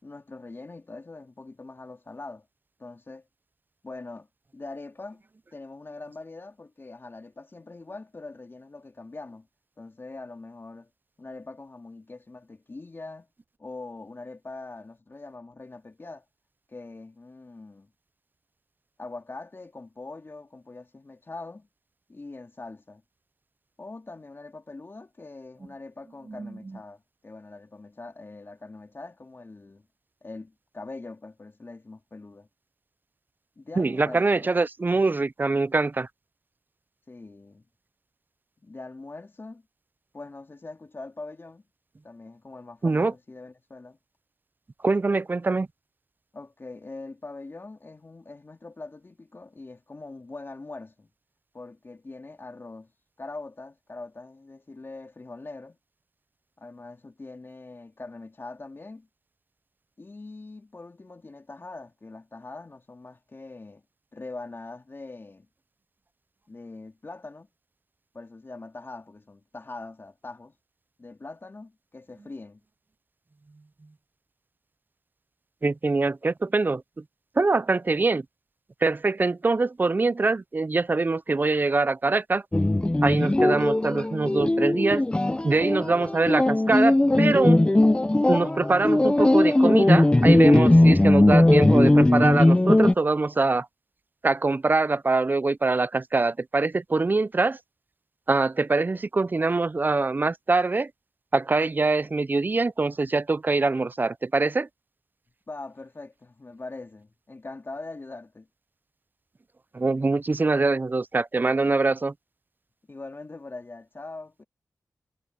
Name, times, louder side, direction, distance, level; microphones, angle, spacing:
voice 1, 0.0-2.5 2.8-3.2 3.8-4.3 4.5-5.2 5.5-9.5 9.8-10.9 11.2-13.3 13.6-16.2 16.7-17.9 19.0-21.7 22.1-23.0 23.8-29.9 30.2-32.5 33.6-34.5 37.1-37.7 38.6-39.7 40.1-41.6 42.0-44.0 46.3-51.1 51.5-52.9 53.2-55.8 56.6-59.1 60.0-63.8 64.1-65.5 66.5-67.5 68.1-70.5 71.0-72.6 105.5-108.5 112.8-114.4, left 3 dB, 40° left, 3.1 m, -42 dB
voice 2, 34.2-36.1 42.8-43.1 44.8-45.7 75.6-76.8 77.4-78.2 78.8-82.4 83.0-85.0 85.4-87.6 88.3-93.6 94.2-97.6 98.3-100.9 101.3-104.7 109.8-112.1, right 3 dB, 30° right, 0.5 m, -24 dB
sound 1, 82.5-92.9, left 1 dB, 15° left, 0.6 m, -19 dB
wide cardioid pair, 70°, 6 cm